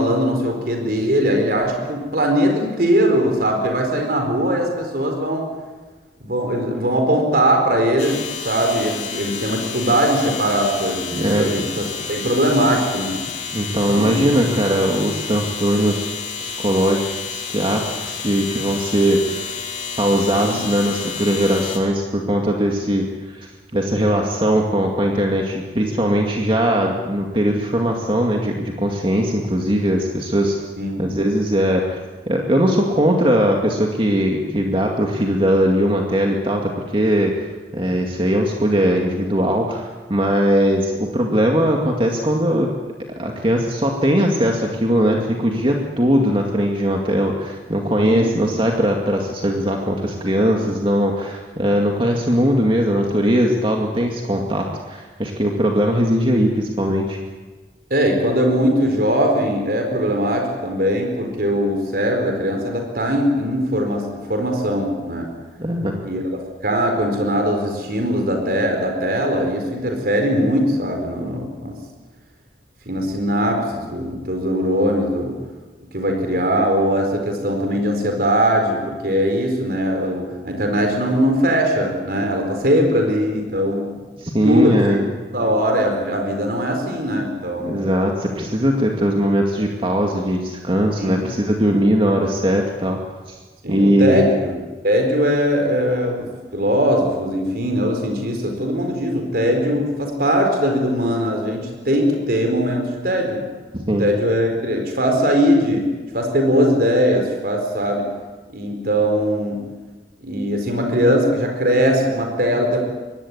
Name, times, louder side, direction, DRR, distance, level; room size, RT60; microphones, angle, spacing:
voice 1, 0.0-5.5 6.2-13.2 13.9-14.4 20.3-20.6 30.8-30.9 48.0-48.3 57.9-65.3 66.0-71.7 72.9-75.4 75.9-84.0 84.4-85.0 85.3-87.8 91.0-91.3 93.6-94.6 94.8-103.4 104.0-105.9 106.1-108.1 108.5-109.6 110.2-112.8, equal, 60° right, 3 dB, 4.5 m, -20 dB
sound 1, 8.0-21.8, left 6 dB, 40° left, 3.8 m, -30 dB
voice 2, 11.2-11.7 13.5-16.1 16.4-19.5 20.0-30.6 31.0-32.0 32.3-42.7 43.2-57.2 65.6-66.0 84.2-85.0 87.6-93.0 93.7-94.3 103.7-104.1, equal, 30° right, 1 dB, 2.2 m, -20 dB
24.5 x 18.5 x 9.7 m, 1.3 s
head